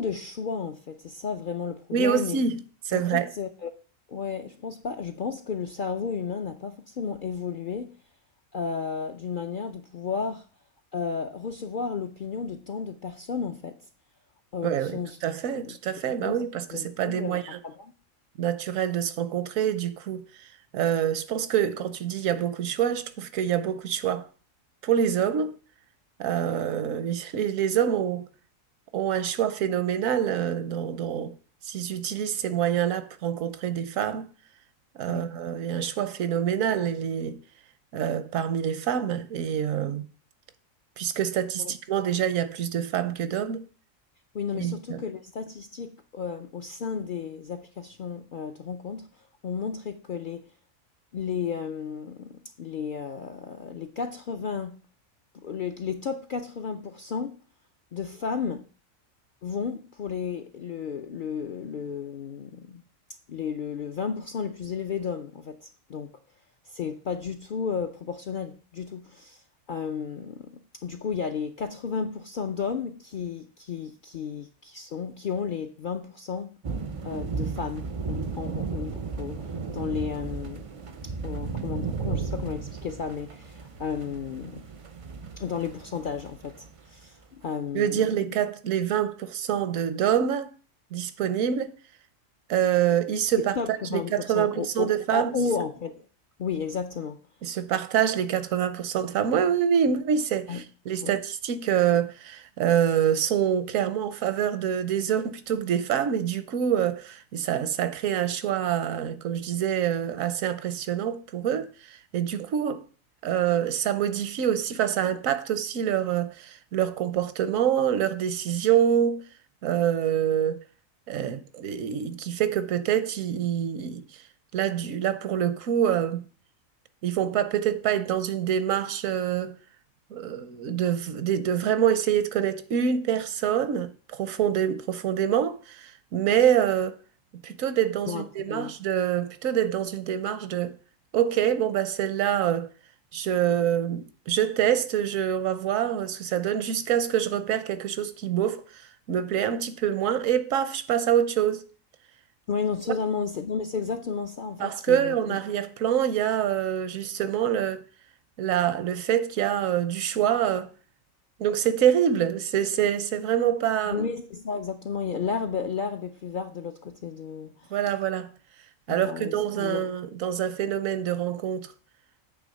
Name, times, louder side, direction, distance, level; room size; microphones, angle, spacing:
voice 1, 0.0-2.4 2.9-3.7 4.1-7.9 8.5-10.5 10.9-13.8 14.5-15.2 15.5-16.4 16.7-17.9 35.1-35.3 41.6-41.7 44.3-49.1 49.4-50.5 51.1-54.8 55.3-57.4 57.9-58.7 59.4-62.8 63.3-66.1 66.7-69.4 69.7-76.5 77.0-79.5 79.7-80.7 81.0-84.7 85.4-88.2 93.4-96.1 96.4-97.2 100.5-100.6 101.0-101.2 138.1-138.7 152.5-155.4 163.9-167.7 168.9-169.9, left 6 dB, 60° left, 0.5 m, -33 dB
voice 2, 1.9-2.6 2.9-3.3 14.6-17.6 18.4-20.3 20.7-24.3 24.8-25.5 26.2-28.3 28.9-31.3 31.6-34.3 35.0-37.4 37.9-40.0 41.0-43.7 44.5-45.0 87.7-90.5 90.9-91.7 92.5-95.3 97.4-111.7 112.1-112.8 113.2-119.2 119.6-120.6 121.1-124.0 124.5-126.3 127.0-129.6 130.1-137.0 137.4-140.8 141.1-142.7 143.1-148.6 149.1-151.7 154.6-157.8 158.4-160.7 161.4-164.1 167.7-168.3 168.9-171.7, right 9 dB, 75° right, 1.1 m, -26 dB
sound 1, 76.6-86.7, right 4 dB, 55° right, 0.3 m, -34 dB
8.4 x 3.4 x 6.3 m
omnidirectional pair, 1.4 m